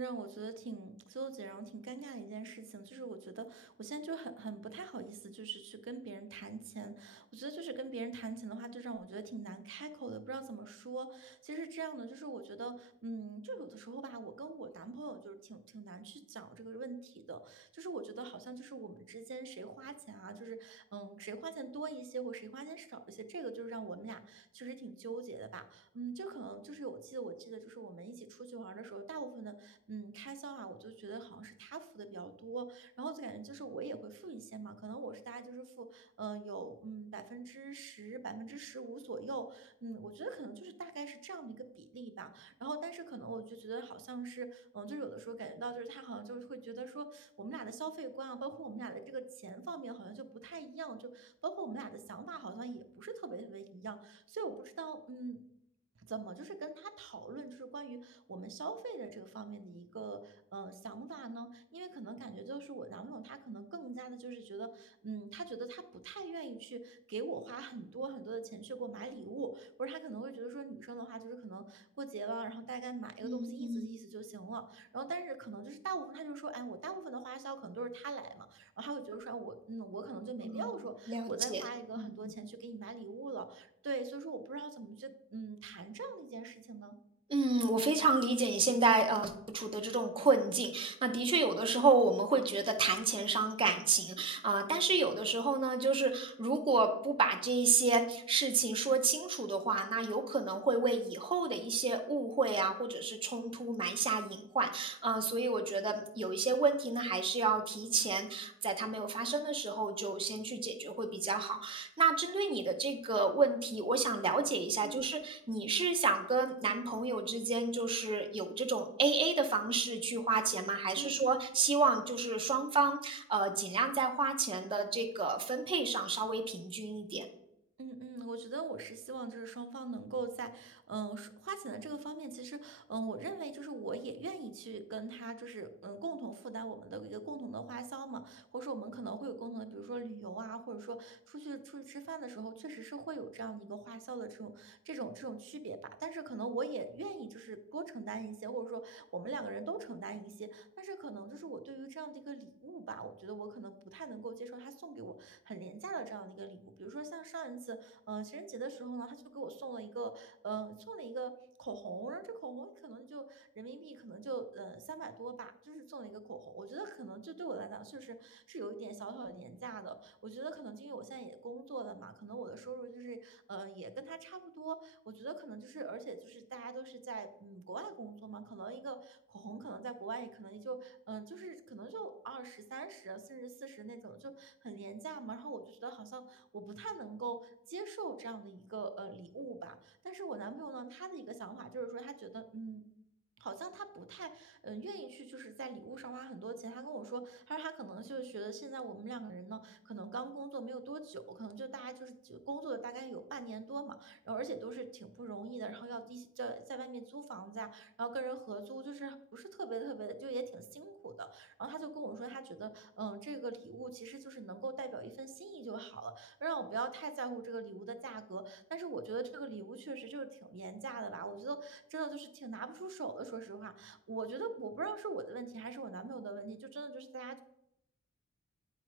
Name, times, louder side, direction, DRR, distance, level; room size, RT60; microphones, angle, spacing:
voice 1, 0.0-55.4 56.1-87.0 114.8-115.0 121.0-121.3 127.8-192.8 193.4-227.4, right 4 dB, 65° right, 10 dB, 0.5 m, -43 dB
voice 2, 73.2-73.9 80.4-80.8 81.1-81.6 82.0-82.3 87.3-127.3, right 4 dB, 25° right, 5 dB, 0.6 m, -31 dB
8.6 x 4.8 x 3.1 m, 0.74 s
head